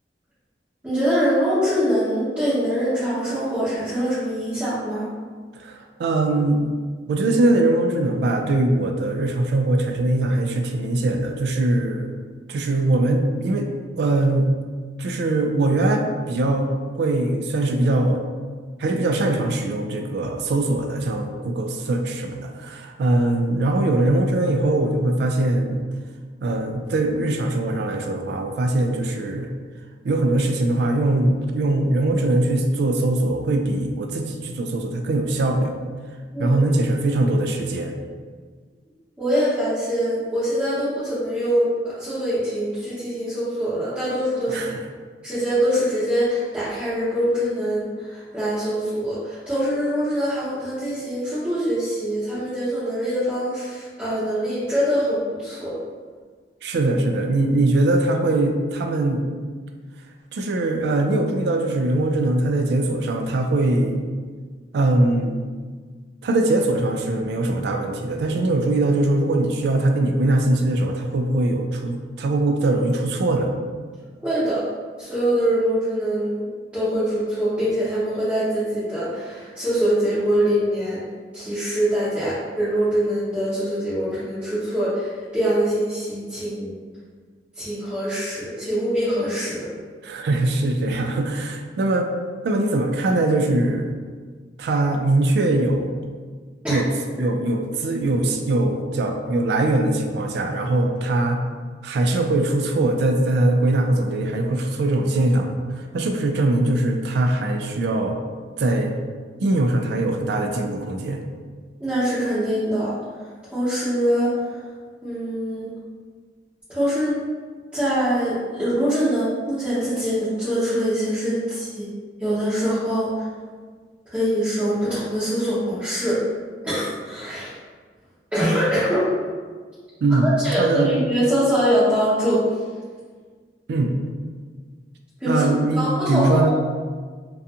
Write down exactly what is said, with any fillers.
你觉得人工智能对你的日常生活产生了什么影响吗？嗯，我觉得现在的人工智能吧，对于我的日常生活产生的影响还是挺明显的。就是就是我们因为嗯，就是我原来比较会算是比较还是比较擅长使用这个搜索的，像 Google Search 什么的。嗯，然后有了人工智能以后，我就会发现，嗯，在日常生活上来说的话，我发现就是有很多事情的话，用用人工智能去做搜索，会比我自己去做搜索它更有效率。然后能节省非常多的时间。我也发现，我现在都不怎么用呃搜索引擎去进行搜索了，大多数的时时间都是直接打开人工智能来搜索。同时，人工智能还能进行深度学习，他们检索能力的方式呃能力真的很不错。是的，是的，你你觉得它会，他们就是呃，你有注意到就是人工智能它在检索上，它会嗯，它在检索上是没有什么大问题的，但是你有注意到就是说，如果你需要它给你归纳信息的时候，它会不会有出，它会不会比较容易出错呢？会的，所有的人工智能都会出错，并且他们会在自己的搜索结果里面提示大家，人工智能的搜索结果可能出错，必要的信息请请核实，请务必核实。是这样。那么，那么你怎么看待就是它明确有有有有资有有叫有来源的情况下，然后它还是会出错，在在它的归纳和总结里还是会出错这种现象呢？那是不是证明就是它还需要在应用上它有很大的进步空间？那是肯定的。同时，嗯，同时在人工智能目前自己能做出的一些升级，有的时候可以使用不同的搜索模式。嗯，它的对搜索有帮助。嗯比如说，呃，你呃，不比如说呢？同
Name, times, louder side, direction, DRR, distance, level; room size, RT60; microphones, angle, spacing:
voice 1, 0.8-5.1 36.3-36.6 39.2-44.7 45.2-55.8 74.2-74.7 75.0-76.5 76.7-81.0 81.3-86.7 87.5-89.7 96.6-96.8 111.8-114.6 115.0-115.7 116.7-117.2 117.7-121.9 122.2-123.3 124.1-126.2 126.6-127.6 128.3-129.1 130.1-132.6 135.2-135.4 135.7-136.5, equal, 10° right, -15 dB, 0.7 m, -23 dB
voice 2, 5.5-6.7 7.1-12.1 12.5-13.7 14.0-14.5 15.0-16.7 17.0-18.2 18.8-25.8 26.4-29.5 30.0-35.7 36.4-38.0 44.5-44.8 56.6-59.3 60.3-64.0 64.7-65.4 66.2-73.5 90.0-92.1 92.4-93.9 94.6-95.9 96.7-96.9 97.2-101.4 101.8-108.2 108.6-109.0 109.4-111.2 130.0-130.3 130.6-130.9 133.7-134.0 135.3-136.5, right 2 dB, 65° right, 4 dB, 0.3 m, -21 dB
2.4 x 2.3 x 2.7 m, 1.6 s
head